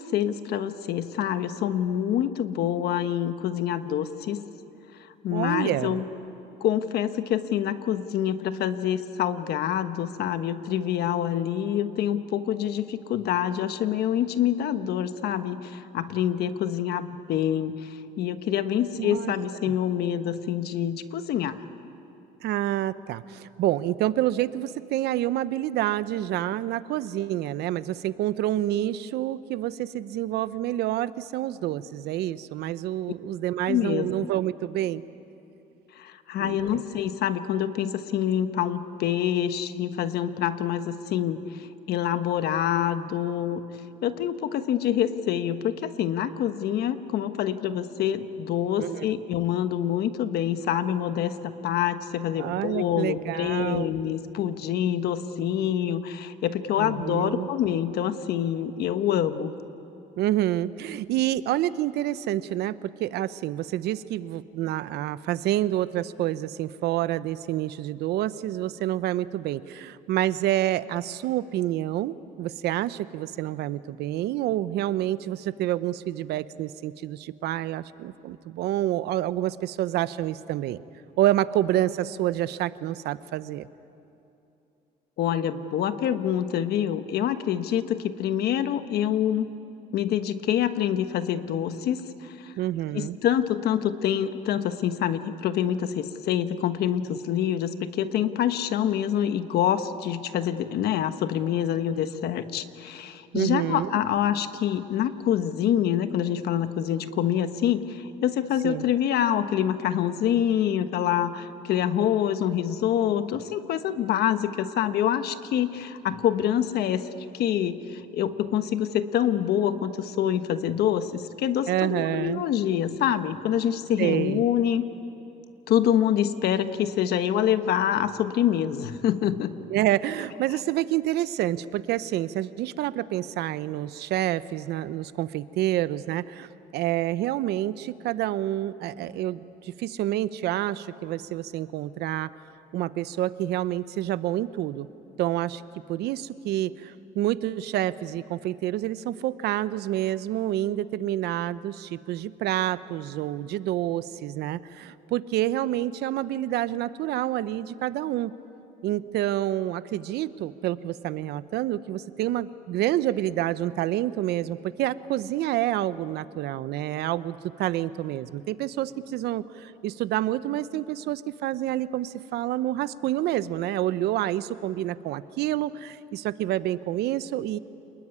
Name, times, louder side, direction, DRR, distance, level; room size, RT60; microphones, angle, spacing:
voice 1, 0.0-4.4 5.2-6.1 6.6-21.6 33.7-34.1 36.0-43.6 44.0-59.5 85.2-89.5 89.9-92.5 92.9-117.1 117.3-124.8 125.7-129.5, left 10 dB, 70° left, 10 dB, 1.3 m, -26 dB
voice 2, 5.3-6.0 19.0-19.3 19.7-19.8 22.4-35.0 36.4-36.8 48.8-49.0 52.4-53.9 56.8-57.5 60.2-80.8 81.2-83.7 92.6-93.2 103.3-104.0 108.6-108.9 121.7-122.5 124.0-124.4 129.7-142.3 142.7-144.9 145.2-145.6 145.9-158.3 158.8-177.6, right 13 dB, 75° right, 15 dB, 0.8 m, -28 dB
28.5 x 21.0 x 9.7 m, 2.8 s
cardioid pair, 110°, 17 cm